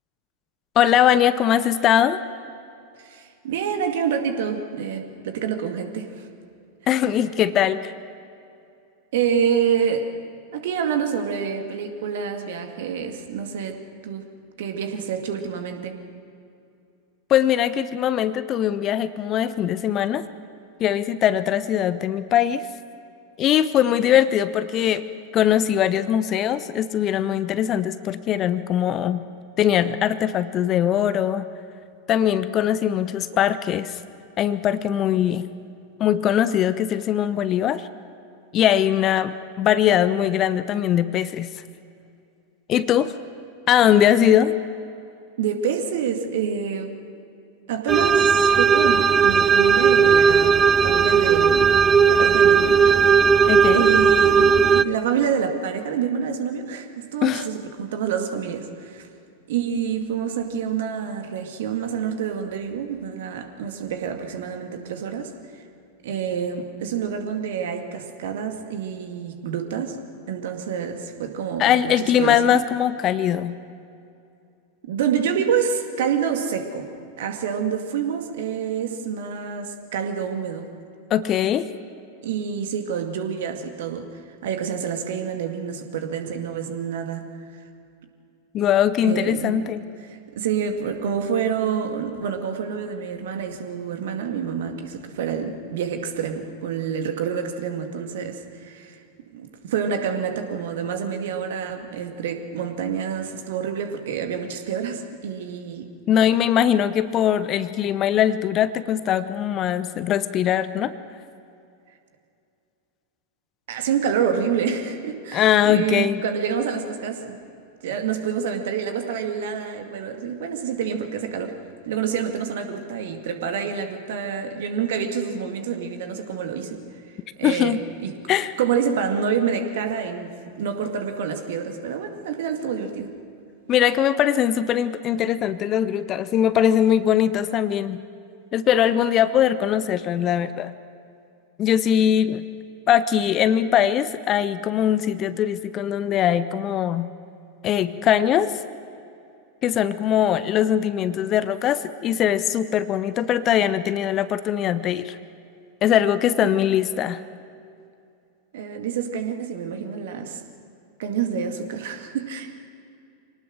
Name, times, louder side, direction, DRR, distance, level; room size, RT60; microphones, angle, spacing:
voice 1, 0.8-2.2 6.9-7.9 17.3-20.2 20.8-22.6 23.4-25.0 25.3-29.2 29.6-31.4 32.1-33.9 34.4-35.5 36.0-37.8 38.5-41.5 42.7-43.1 43.7-44.5 53.5-53.8 57.2-57.5 71.6-73.6 81.1-81.7 88.5-89.8 106.1-110.9 115.3-116.2 127.4-127.8 128.3-128.5 133.7-138.0 138.5-140.7 141.6-142.4 142.9-147.1 147.6-148.5 149.6-155.2 155.8-157.2, left 10 dB, 30° left, 14 dB, 0.8 m, -21 dB
voice 2, 3.0-6.3 9.1-10.1 10.5-14.2 14.6-16.0 45.4-46.9 47.7-53.2 53.7-59.1 59.5-65.3 66.0-72.6 74.8-76.9 77.2-80.7 82.2-84.1 84.4-87.3 89.0-89.6 90.1-99.0 99.3-105.9 113.7-117.4 117.8-121.6 121.9-126.8 127.4-128.1 128.6-133.1 156.4-156.5 158.5-160.4 161.0-162.5, right 7 dB, 55° right, 6 dB, 2.1 m, -27 dB
sound 1, 47.9-54.8, right 6 dB, 20° right, 0.6 m, -16 dB
25.5 x 19.0 x 6.5 m, 2.5 s
figure-of-eight pair, 90°, 0 cm